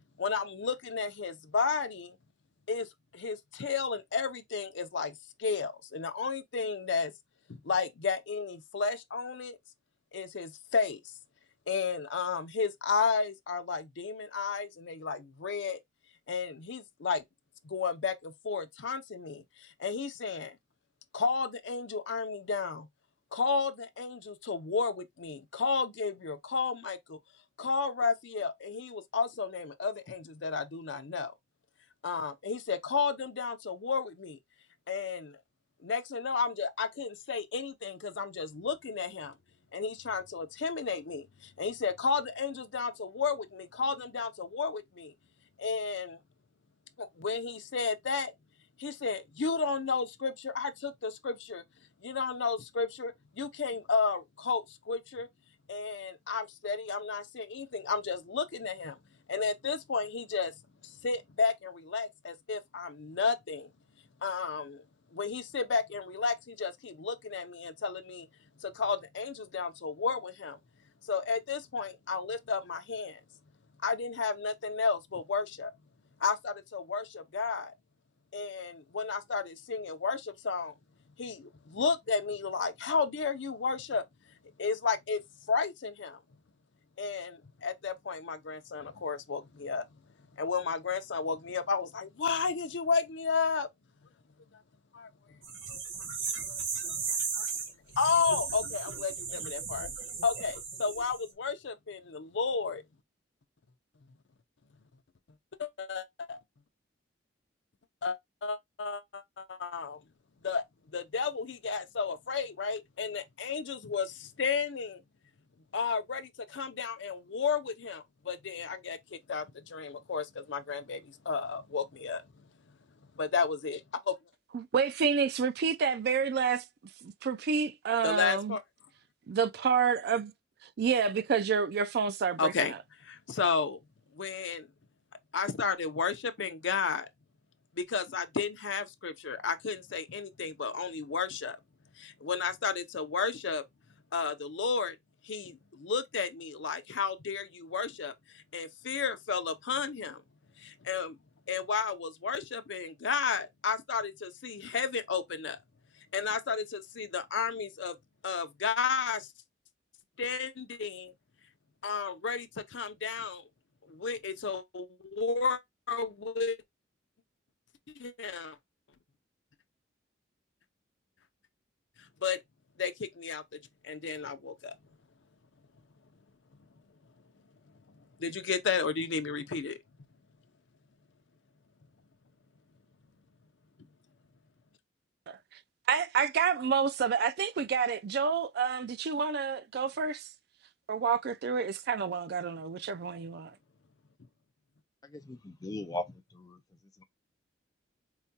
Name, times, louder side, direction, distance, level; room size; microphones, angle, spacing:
voice 1, 0.2-2.2 2.7-2.9 3.1-7.1 7.5-9.6 10.1-11.0 11.7-15.8 16.3-17.2 17.6-20.6 21.1-22.9 23.3-27.2 27.6-31.3 32.0-34.4 34.9-35.4 35.8-39.3 39.7-45.1 45.6-46.2 47.0-48.3 48.8-51.6 52.0-55.3 55.7-59.0 59.3-60.5 60.8-63.7 64.2-64.8 65.1-68.3 68.6-70.6 71.1-73.2 73.8-75.7 76.2-77.7 78.3-80.7 81.2-84.0 84.6-85.2 85.5-86.2 87.0-89.9 90.4-93.7 94.9-95.4 95.7-95.8 96.4-96.6 97.1-97.5 98.0-99.9 100.2-102.8 105.6-106.4 108.0-110.0 110.4-110.6 110.9-115.0 115.7-122.2 123.2-124.1 128.0-128.6 132.4-132.7 133.0-133.8 134.1-134.7 135.3-137.1 137.8-141.6 142.0-143.6 144.1-145.0 145.2-150.2 150.6-151.2 151.5-155.6 156.1-158.0 158.2-159.3 160.2-161.1 161.8-163.4 163.9-165.6 165.9-166.6 168.0-168.6 172.2-172.4 172.8-174.7 178.2-179.8, left 5 dB, 70° left, 0.6 m, -32 dB
sound 1, 95.4-101.2, right 5 dB, 75° right, 0.9 m, -36 dB
voice 2, 124.5-126.6 127.0-128.6 129.3-130.3 130.8-132.8 185.3-185.4 185.9-190.3 190.9-193.5, right 6 dB, 55° right, 0.4 m, -29 dB
voice 3, 195.3-196.0 196.4-196.6, left 2 dB, 20° left, 0.4 m, -37 dB
4.8 x 2.2 x 2.7 m
head